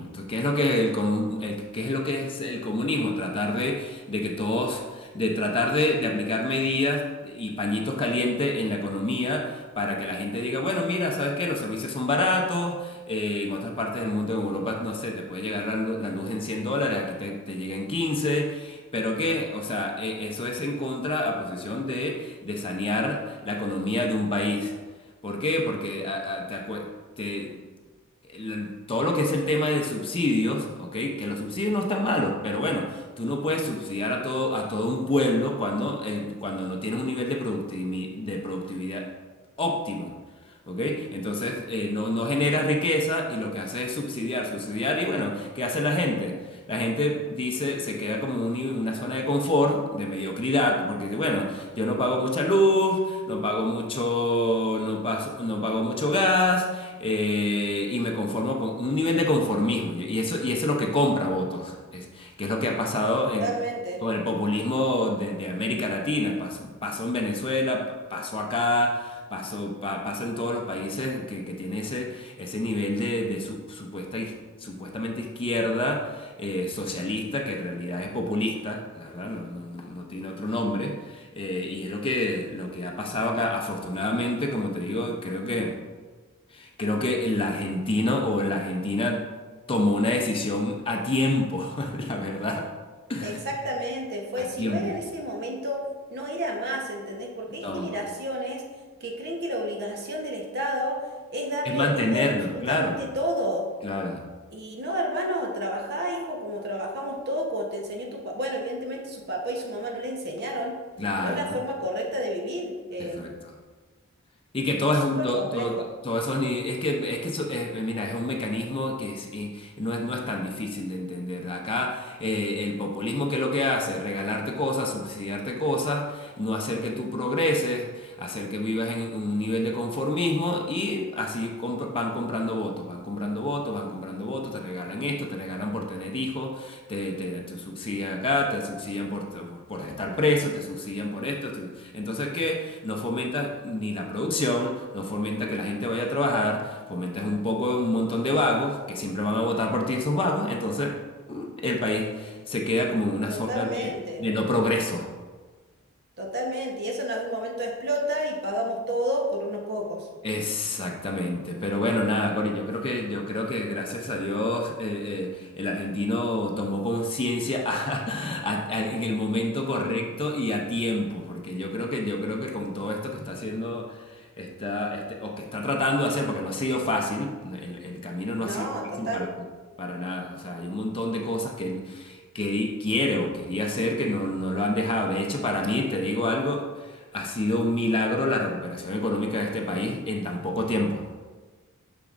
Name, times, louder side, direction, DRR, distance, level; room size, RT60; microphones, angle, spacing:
voice 1, 0.0-24.8 25.2-26.9 27.2-27.6 28.3-39.1 39.6-40.1 40.7-63.5 64.0-85.8 86.5-89.2 89.7-92.7 93.1-93.4 94.4-94.9 97.6-97.9 101.6-103.0 103.8-104.2 111.0-111.6 113.0-113.3 114.5-115.7 116.0-151.0 151.3-153.9 154.2-155.1 160.2-178.7 179.0-179.3 179.8-191.0, left 1 dB, 25° left, 2 dB, 0.6 m, -27 dB
voice 2, 63.4-64.0 93.2-95.8 96.1-98.6 99.0-101.0 101.3-103.7 104.5-110.7 111.2-113.4 115.2-115.9 153.3-154.3 156.2-160.1 169.6-170.0 178.4-179.3, equal, 50° right, 1 dB, 1.0 m, -30 dB
6.9 x 6.0 x 2.5 m, 1.4 s
head